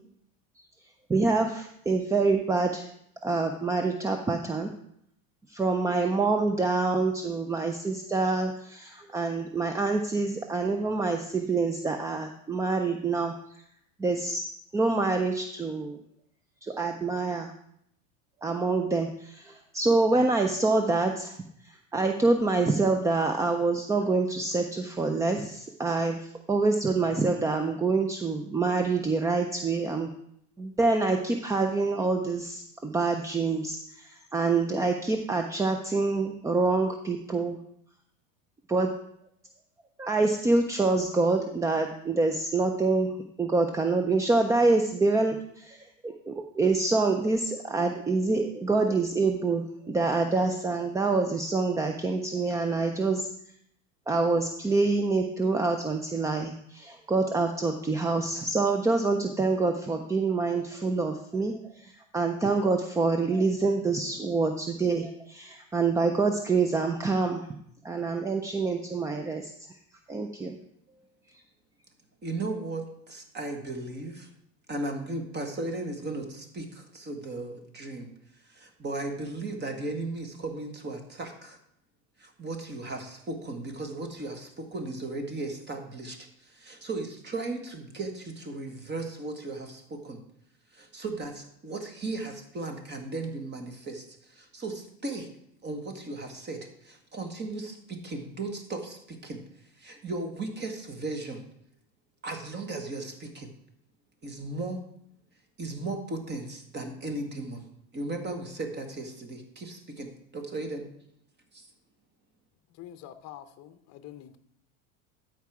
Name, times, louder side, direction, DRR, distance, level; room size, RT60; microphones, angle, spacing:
voice 1, 1.1-2.9 3.2-4.7 5.5-13.3 14.0-14.4 14.7-16.0 16.6-17.5 18.4-21.4 21.6-30.1 30.6-37.6 38.7-38.9 40.0-43.1 43.4-53.3 54.1-69.5 70.1-70.6, right 3 dB, 10° right, 5 dB, 0.3 m, -26 dB
voice 2, 72.2-74.3 74.7-78.1 78.4-81.6 82.2-90.2 90.7-95.3 95.6-99.4 99.7-101.4 102.2-103.5 104.2-104.8 105.6-107.6 107.9-110.9 111.5-111.7, right 2 dB, 25° right, 5 dB, 1.5 m, -36 dB
voice 3, 112.8-114.4, left 11 dB, 40° left, 10 dB, 0.7 m, -46 dB
12.5 x 4.7 x 4.8 m, 0.71 s
supercardioid pair, 110°, 40 cm